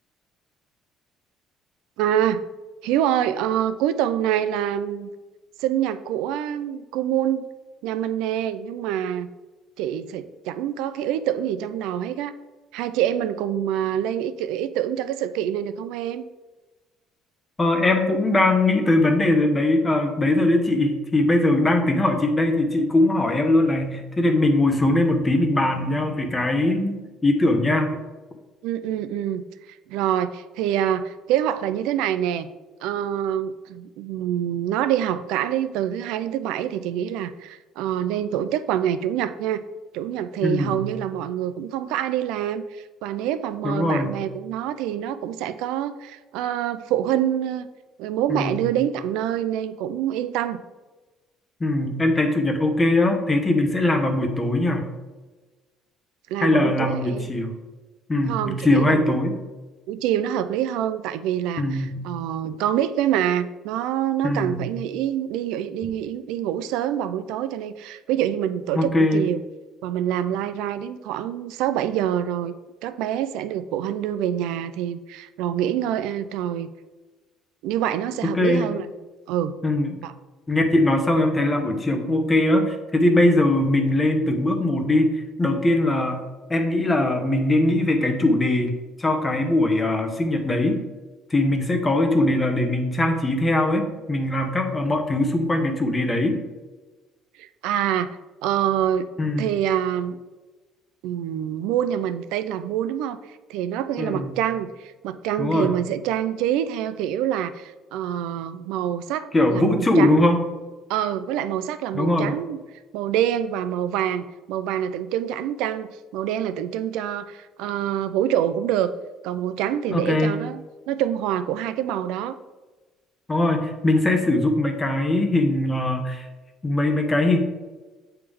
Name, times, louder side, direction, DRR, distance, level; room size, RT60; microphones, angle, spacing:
voice 1, 2.0-2.4 2.8-5.1 5.6-7.4 7.8-9.3 9.8-12.3 12.7-16.3 28.6-32.5 32.8-39.6 39.9-47.7 48.0-50.6 56.3-57.3 58.3-59.1 59.9-69.4 69.8-72.5 72.8-76.7 77.6-78.8 79.3-79.5 80.0-80.1 97.4-98.2 98.4-99.1 99.4-100.2 101.0-103.2 103.5-110.3 110.9-112.6 112.9-118.9 119.2-122.4, right 10 dB, 85° right, 12 dB, 0.4 m, -26 dB
voice 2, 17.6-27.9 40.4-40.9 43.6-44.2 48.3-48.6 51.6-54.9 56.4-57.6 58.1-59.4 61.6-62.0 64.2-64.6 68.7-69.2 78.3-78.7 79.6-79.9 80.5-86.2 86.5-88.7 89.0-90.8 91.3-96.4 99.2-99.5 104.0-104.4 105.4-105.7 109.3-110.4 111.9-112.3 119.9-120.3 123.3-126.3 126.6-127.4, left 1 dB, 15° left, 4 dB, 0.9 m, -21 dB
8.4 x 3.4 x 3.5 m, 1.2 s
cardioid pair, 130°, 0 cm